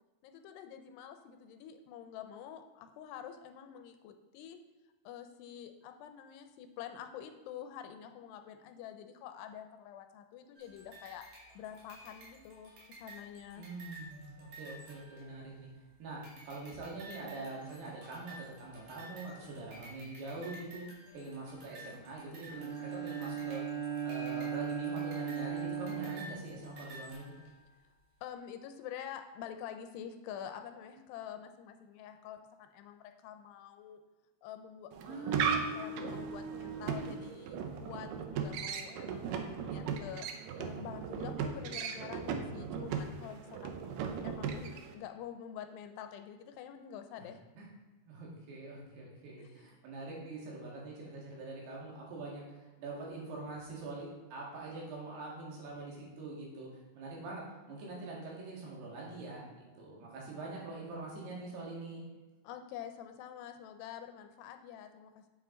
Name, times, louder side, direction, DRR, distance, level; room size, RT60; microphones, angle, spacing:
voice 1, 0.2-4.6 5.0-11.2 11.5-13.7 28.2-34.0 34.4-43.8 44.2-47.4 49.4-49.8 62.4-65.3, left 9 dB, 80° left, 7 dB, 2.7 m, -47 dB
sound 1, 10.5-15.8 16.2-27.8, right 1 dB, 55° right, 3.8 m, -53 dB
voice 2, 13.6-15.7 16.0-20.9 21.1-23.6 24.0-27.3 47.6-47.7 48.1-56.7 57.0-62.0, right 3 dB, 75° right, -3 dB, 4.0 m, -44 dB
Bowed string instrument, 22.5-27.1, right 7 dB, 20° right, 1.5 m, -38 dB
sound 2, 34.9-44.9, right 6 dB, 90° right, 1.9 m, -37 dB
9.2 x 7.6 x 3.8 m, 1.2 s
omnidirectional pair, 4.8 m